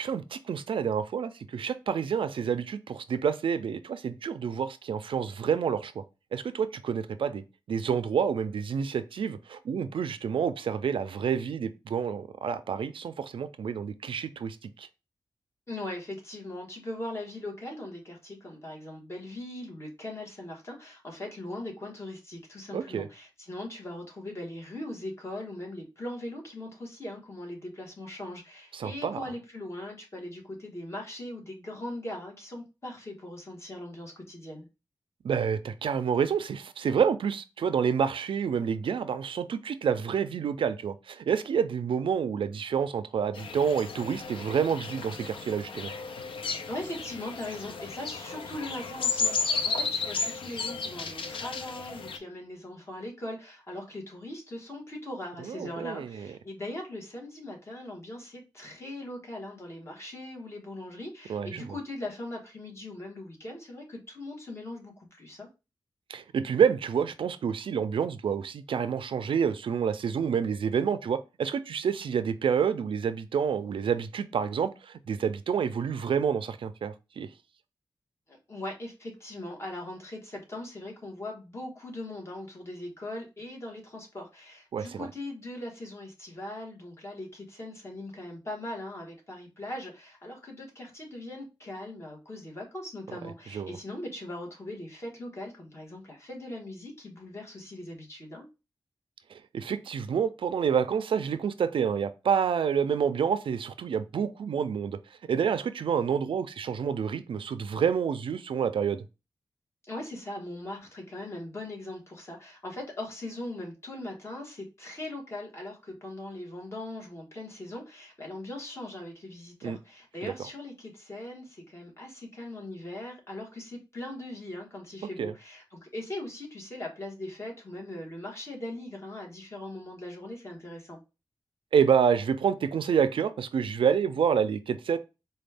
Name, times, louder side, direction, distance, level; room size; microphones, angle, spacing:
voice 1, 0.0-6.0 6.3-14.9 22.7-23.1 28.7-29.2 35.2-45.9 55.4-56.3 61.3-61.7 66.1-77.3 84.7-85.1 93.5-93.8 99.3-105.0 105.3-109.0 119.6-119.8 120.2-120.3 125.2-125.3 131.7-135.0, right 7 dB, 85° right, 0.4 m, -28 dB
voice 2, 15.7-34.7 46.7-65.5 78.3-98.5 109.8-131.0, left 1 dB, 30° left, 1.2 m, -40 dB
sound 1, 43.3-52.2, left 4 dB, 85° left, 0.4 m, -33 dB
4.1 x 2.3 x 3.4 m
wide cardioid pair, 160°, 9 cm